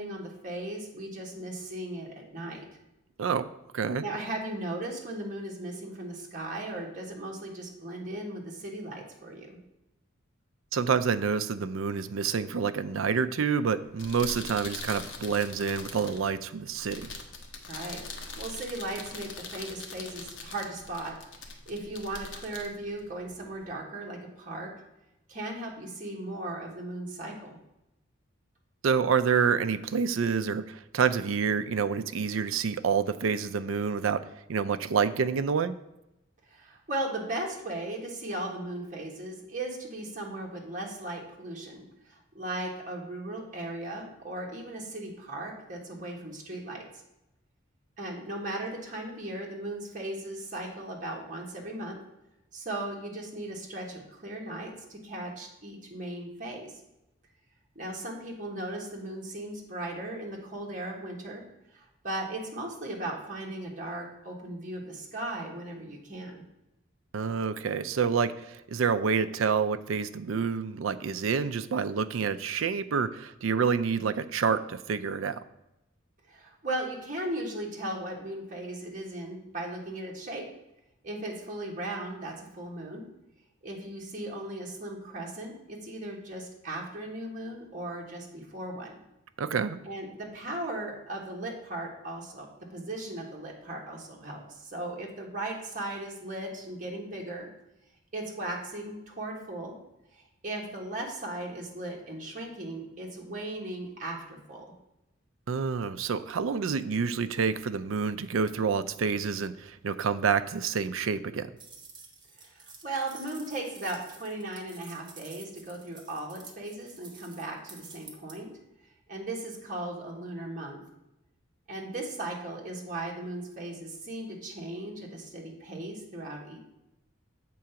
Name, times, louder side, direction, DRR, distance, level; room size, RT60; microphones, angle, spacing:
voice 1, 0.0-2.6 4.0-9.6 17.7-21.2 21.7-24.7 25.3-27.6 36.4-46.8 48.0-52.0 52.5-56.7 57.7-61.4 61.7-66.4 76.3-80.4 81.0-83.0 83.6-89.0 89.8-97.5 98.1-99.7 100.1-104.7 112.4-118.5 119.1-120.8 121.7-126.6, right 1 dB, 40° right, -1 dB, 1.4 m, -37 dB
voice 2, 3.7-4.0 10.7-17.0 28.8-34.2 34.5-35.7 67.1-75.4 89.4-89.8 105.5-111.5, right 6 dB, 85° right, 13 dB, 0.4 m, -28 dB
sound 1, 13.8-23.6, left 3 dB, 70° left, 1.1 m, -43 dB
sound 2, 111.6-118.3, right 4 dB, 20° right, 0.9 m, -50 dB
7.5 x 3.8 x 5.8 m, 0.89 s
head